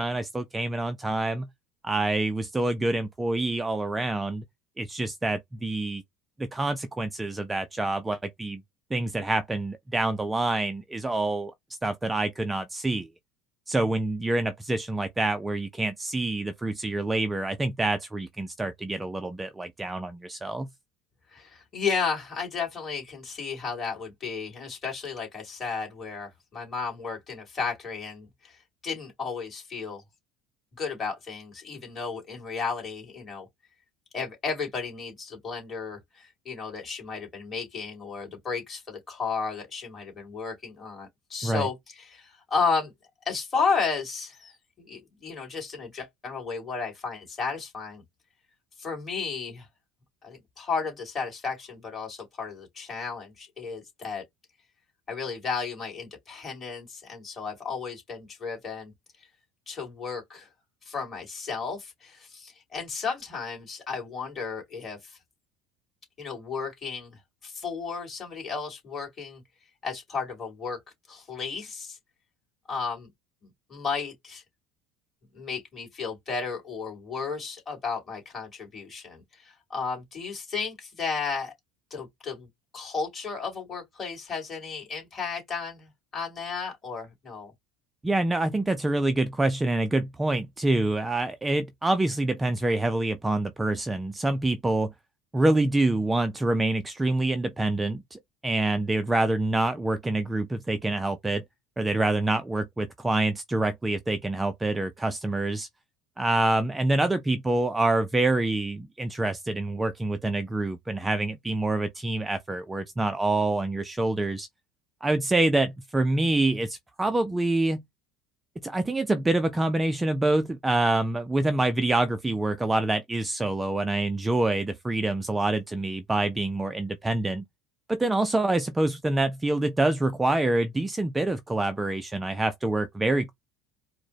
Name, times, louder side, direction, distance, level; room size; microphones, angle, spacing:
voice 1, 0.0-1.5 1.8-4.4 4.8-6.0 6.4-8.6 8.9-11.5 11.8-13.1 13.7-20.7 41.4-41.7 88.0-94.9 95.3-101.4 101.8-105.7 106.2-114.5 115.0-117.8 118.6-127.4 127.9-133.3, right 2 dB, 10° right, 0.3 m, -26 dB
voice 2, 21.3-30.0 30.8-33.5 34.1-42.9 43.2-48.0 48.8-49.7 50.2-54.2 55.1-58.9 59.7-60.5 60.8-65.2 66.2-69.4 69.8-70.8 71.1-72.0 72.7-73.1 73.7-74.4 75.3-81.5 81.9-82.5 82.7-87.5, left 5 dB, 25° left, 2.5 m, -33 dB
4.6 x 2.1 x 2.7 m
supercardioid pair, 130°, 0 cm